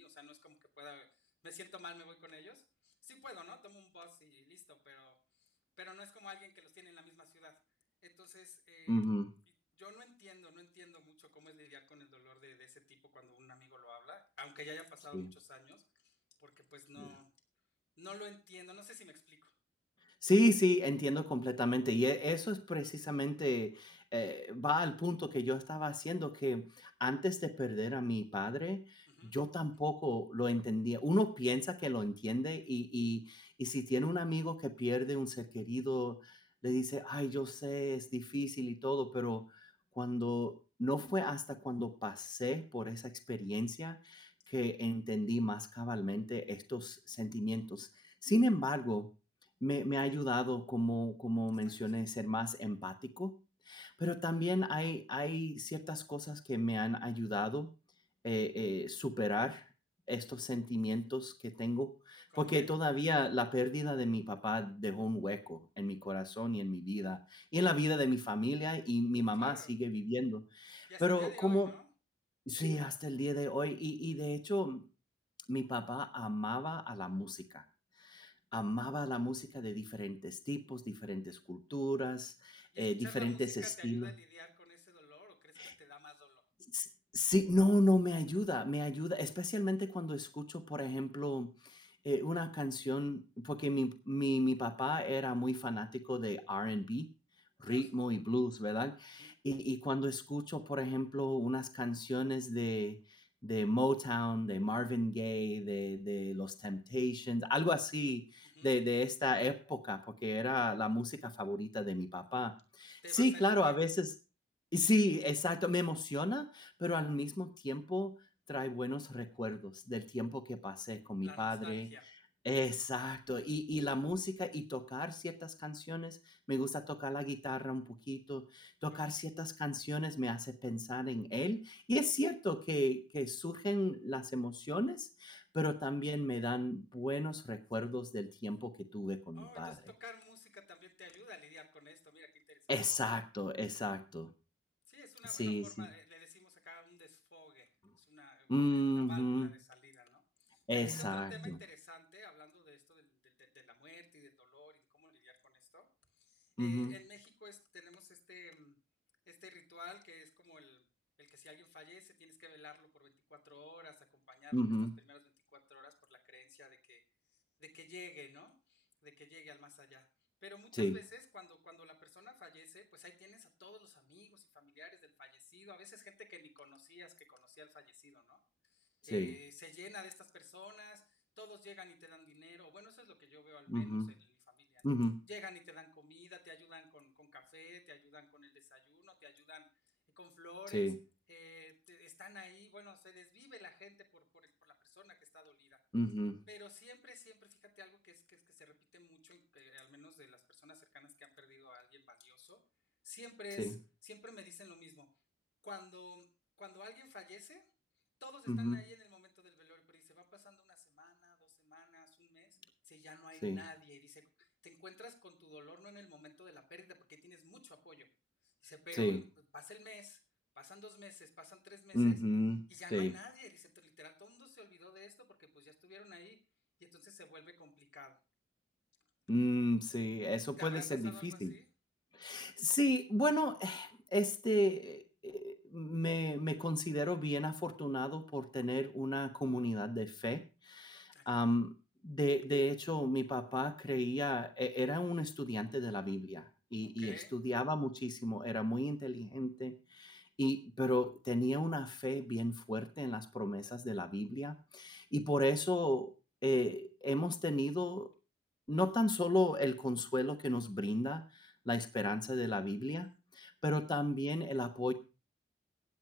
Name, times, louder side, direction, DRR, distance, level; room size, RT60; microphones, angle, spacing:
voice 1, 0.0-5.1 5.4-5.5 5.8-7.6 8.0-9.0 9.7-17.3 18.0-19.5 29.1-29.3 51.5-52.0 62.3-62.7 69.3-69.7 70.9-71.9 81.3-81.4 82.7-86.4 97.7-97.9 99.1-99.3 108.4-108.7 113.0-113.8 121.2-122.1 128.9-129.0 139.3-142.6 144.9-147.7 148.0-155.9 156.2-158.8 159.3-160.8 161.2-164.7 165.0-165.2 165.5-167.0 167.6-170.1 170.4-178.4 178.7-184.9 185.3-189.6 190.2-190.9 191.3-194.2 194.6-195.8 196.5-202.6 203.0-203.8 204.0-205.1 205.6-206.3 206.6-207.7 208.2-212.5 212.9-218.1 218.6-219.2 219.5-220.2 220.5-222.2 222.7-226.4 226.8-228.2 230.6-231.7 241.1-241.5 246.8-247.3, left 3 dB, 65° left, 5 dB, 3.1 m, -54 dB
voice 2, 8.9-9.3 15.1-15.3 17.0-17.1 20.2-29.1 29.3-49.1 49.6-53.3 53.7-57.7 58.2-59.6 60.1-71.7 72.5-74.8 75.5-77.6 78.0-84.1 85.6-85.7 86.7-86.9 87.1-97.1 97.6-114.1 114.7-118.2 118.5-121.9 122.4-139.7 142.7-144.3 145.3-145.9 148.5-149.5 150.7-151.6 156.6-156.9 164.5-164.9 170.7-171.0 179.1-179.3 183.7-184.1 184.8-185.2 190.7-191.0 195.9-196.4 203.6-203.7 208.5-208.8 213.4-213.6 219.0-219.2 221.9-222.6 222.9-223.1 229.3-231.5 232.1-241.7 242.0-256.1 256.4-258.1 258.7-263.1 263.3-264.9, left 1 dB, 25° left, 8 dB, 1.1 m, -34 dB
16.0 x 9.1 x 4.7 m, 0.31 s
head